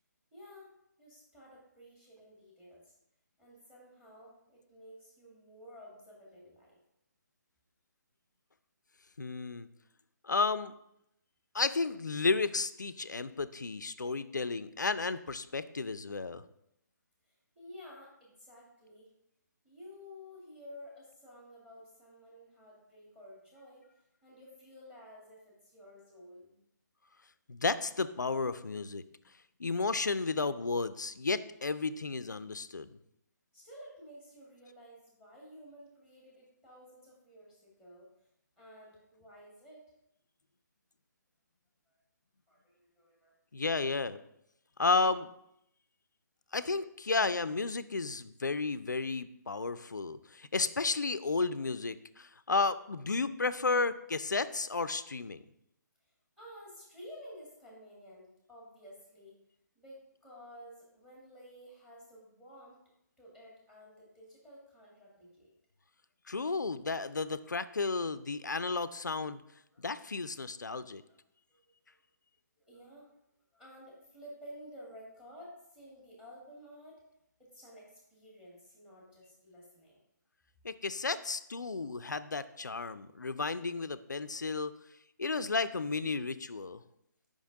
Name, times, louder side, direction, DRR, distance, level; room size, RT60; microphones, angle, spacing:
voice 1, 0.3-0.7 1.0-2.9 3.4-6.8 17.2-19.1 19.6-23.9 24.2-26.6 33.5-38.1 38.6-39.8 41.9-42.0 42.5-43.3 56.0-59.4 59.7-62.8 63.2-65.5 69.7-70.0 70.5-71.2 71.5-71.6 71.9-72.0 72.6-73.2 73.5-77.0 77.4-80.0, equal, 5° right, -4 dB, 1.6 m, -53 dB
voice 2, 9.2-9.7 10.2-10.7 11.5-16.4 27.5-29.0 29.6-32.9 43.5-44.2 44.8-45.3 46.5-55.4 66.3-69.4 69.8-71.0 80.6-84.7 85.2-86.8, left 4 dB, 75° left, 14 dB, 0.4 m, -33 dB
5.1 x 5.0 x 3.7 m, 0.79 s
figure-of-eight pair, 140°, 10 cm